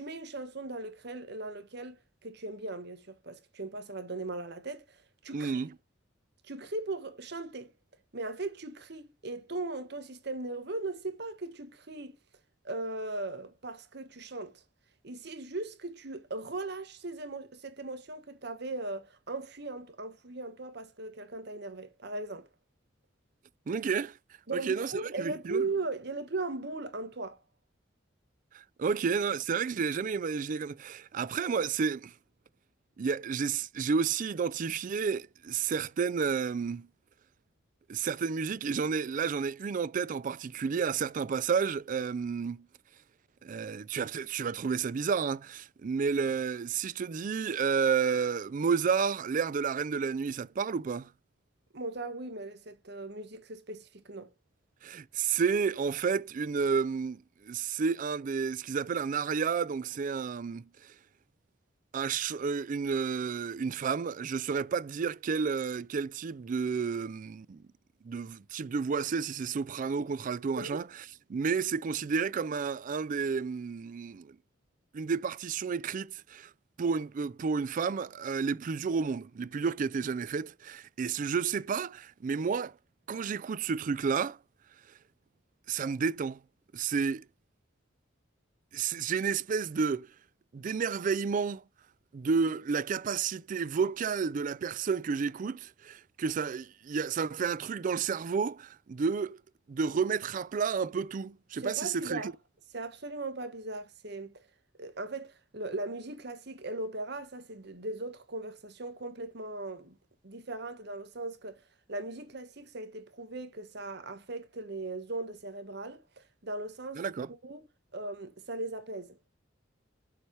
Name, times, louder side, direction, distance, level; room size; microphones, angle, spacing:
voice 1, 0.0-5.6 6.4-7.7 8.1-12.1 12.6-14.6 15.0-22.5 24.5-27.4 28.9-29.0 51.7-54.3 70.6-70.8 101.5-102.3 102.7-104.4 104.8-110.0 110.2-111.6 111.9-117.0 117.4-117.6 117.9-119.2, right 2 dB, 60° right, 1.2 m, -38 dB
voice 2, 5.3-5.7 23.7-24.2 24.5-25.6 28.5-32.1 33.0-36.9 37.9-42.7 43.4-51.1 54.8-60.9 61.9-67.6 68.0-71.0 71.3-74.4 74.9-76.5 76.8-82.7 83.1-84.4 85.7-86.4 86.7-87.2 88.7-90.1 90.5-91.6 92.1-99.4 99.7-102.3 116.9-117.3, right 5 dB, 45° right, 0.4 m, -31 dB
7.1 x 3.2 x 4.6 m
head